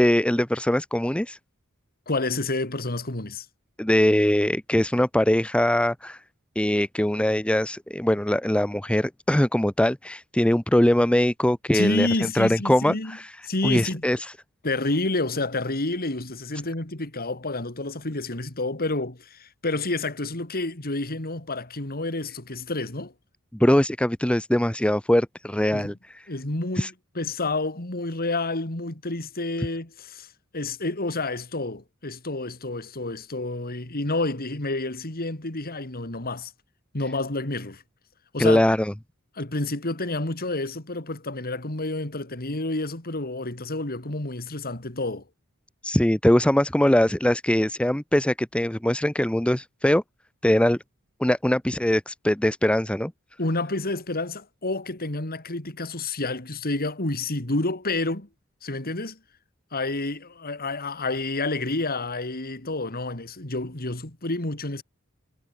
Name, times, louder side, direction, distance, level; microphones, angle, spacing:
voice 1, 0.0-1.4 3.8-6.2 6.6-12.1 12.3-13.3 13.6-14.2 23.5-26.2 26.8-26.9 38.4-38.9 45.8-50.0 50.4-50.8 51.2-53.1, left 1 dB, 5° left, 0.7 m, -22 dB
voice 2, 2.1-3.4 11.7-13.2 13.4-14.0 14.6-23.1 25.7-25.9 26.3-30.3 30.5-36.5 36.9-37.8 38.3-38.6 39.3-45.2 53.4-58.3 58.6-59.2 59.7-64.8, left 2 dB, 45° left, 3.2 m, -29 dB
head